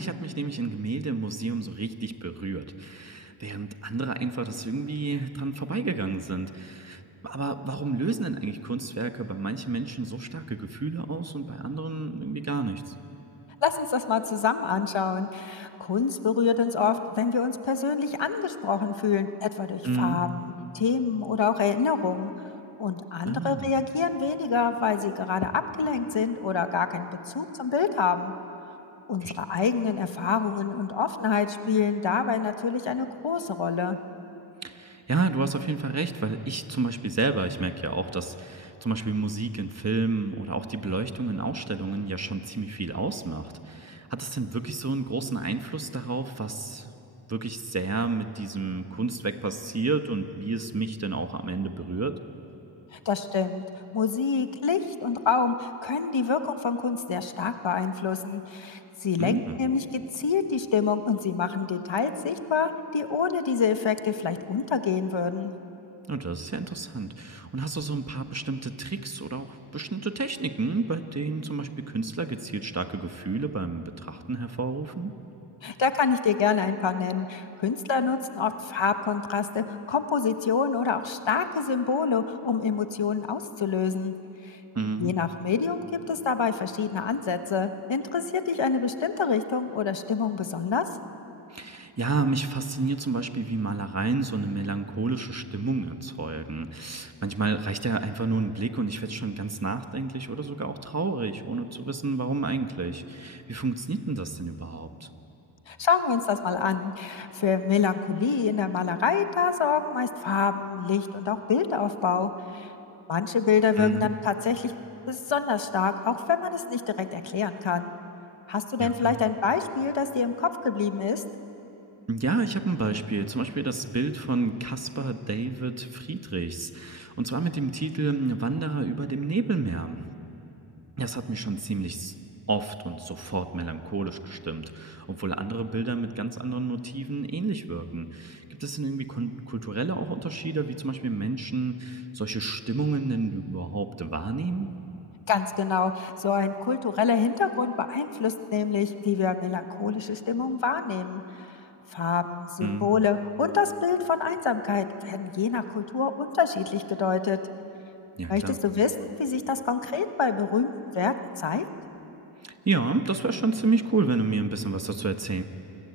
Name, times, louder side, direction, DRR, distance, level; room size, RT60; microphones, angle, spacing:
voice 1, 0.0-12.9 19.8-20.2 23.2-23.7 29.2-29.3 34.6-46.9 47.3-52.1 59.2-59.6 66.1-75.1 84.7-85.1 91.5-105.1 113.8-114.1 118.8-119.2 122.1-130.0 131.0-132.1 132.5-144.7 152.6-152.9 158.2-158.6 162.4-165.4, right 3 dB, 30° right, 8 dB, 1.4 m, -30 dB
voice 2, 13.6-22.3 22.8-28.3 29.1-34.0 53.0-53.6 53.9-65.5 75.6-84.1 84.4-84.6 85.0-90.8 105.7-112.7 113.1-114.7 115.1-117.9 118.5-121.2 145.3-151.2 151.9-157.4 158.3-161.6, left 6 dB, 65° left, 9 dB, 1.3 m, -26 dB
28.0 x 21.0 x 8.6 m, 3.0 s
wide cardioid pair, 65°, 48 cm